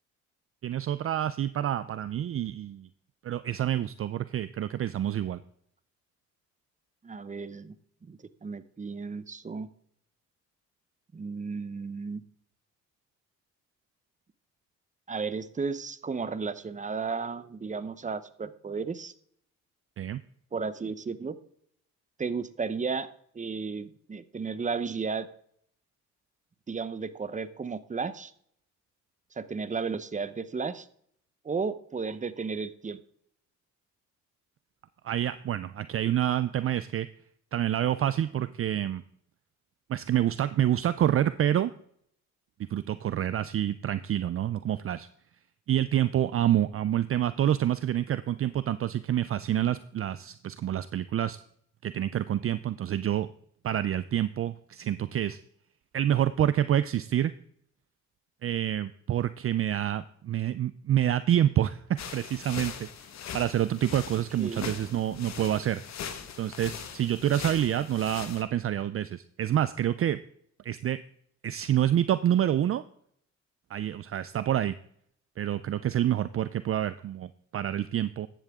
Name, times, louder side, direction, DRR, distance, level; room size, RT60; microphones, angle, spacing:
voice 1, 0.6-2.9 3.2-5.4 20.0-20.2 35.0-37.1 37.5-39.0 39.9-41.7 42.7-45.1 45.7-51.4 51.8-53.3 53.6-55.4 55.9-57.3 58.4-62.9 63.3-65.8 66.4-70.2 70.6-71.0 71.4-72.8 73.7-74.8 75.4-78.3, right 11 dB, 45° right, 14 dB, 0.5 m, -27 dB
voice 2, 7.0-7.7 8.0-9.7 11.1-12.2 15.1-19.1 20.5-21.3 22.2-23.1 23.3-25.3 26.7-28.3 29.3-30.9 31.4-33.0 64.4-64.7, right 5 dB, 25° right, 13 dB, 0.9 m, -34 dB
sound 1, 62.0-68.4, left 7 dB, 60° left, 1.6 m, -41 dB
14.5 x 10.5 x 3.7 m, 0.66 s
cardioid pair, 90°, 30 cm